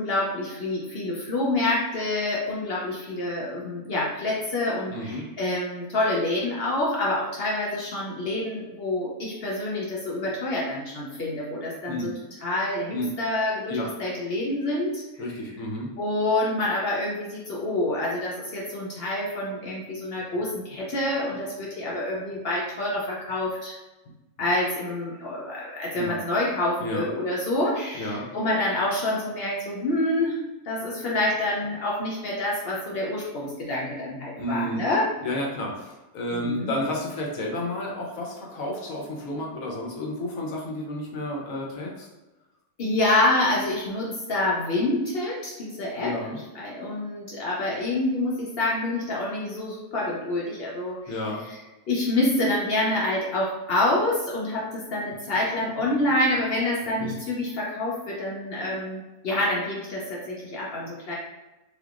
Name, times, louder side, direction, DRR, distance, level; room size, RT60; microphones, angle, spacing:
voice 1, 0.0-12.1 12.4-15.3 16.0-23.8 24.4-30.4 30.6-35.1 36.3-36.7 42.8-46.2 46.5-51.2 51.4-51.6 51.9-61.1, left 1 dB, 80° left, -4 dB, 0.5 m, -27 dB
voice 2, 4.9-5.3 11.9-12.1 12.9-13.1 13.7-13.9 15.2-15.9 26.0-26.2 26.8-27.1 28.0-28.3 34.4-34.8 35.2-42.1 46.0-46.4 51.1-51.4, left 1 dB, 60° left, -1 dB, 1.1 m, -31 dB
3.4 x 3.2 x 2.4 m, 1.1 s
omnidirectional pair, 1.8 m